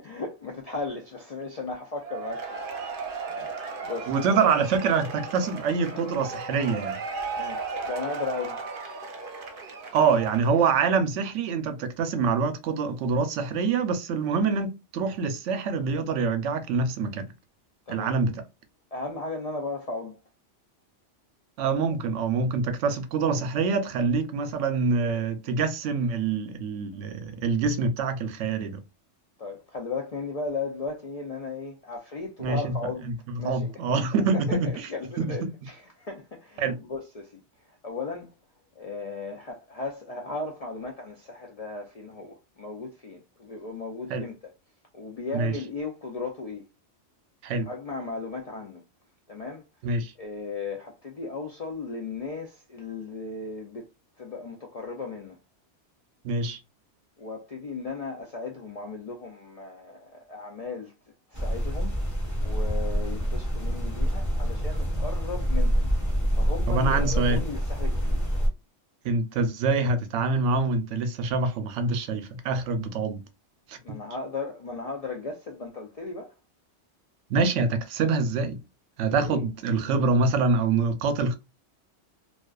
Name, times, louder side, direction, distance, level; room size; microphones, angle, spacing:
voice 1, 0.0-2.7 3.2-4.6 5.9-6.1 7.4-8.6 17.9-18.2 18.9-20.2 29.4-33.1 33.4-38.3 38.8-44.5 44.9-46.6 47.7-48.8 49.3-49.6 50.2-53.9 54.2-55.4 57.2-60.9 61.3-61.9 62.4-65.9 66.3-68.2 73.8-76.3 79.1-79.4, left 3 dB, 65° left, 0.3 m, -36 dB
Cheering / Applause / Crowd, 2.0-10.9, right 4 dB, 60° right, 0.7 m, -36 dB
voice 2, 4.1-7.0 9.9-17.3 17.9-18.4 21.6-28.8 32.4-32.8 33.0-34.7 35.2-35.5 36.6-36.8 44.1-44.2 45.3-45.5 47.4-47.7 49.8-50.1 56.2-56.6 66.7-67.4 69.0-73.2 73.7-74.0 77.3-78.6 79.0-81.3, right 4 dB, 90° right, 0.9 m, -25 dB
sound 1, 61.3-68.5, equal, 15° left, 0.8 m, -26 dB
2.4 x 2.4 x 2.2 m
omnidirectional pair, 1.2 m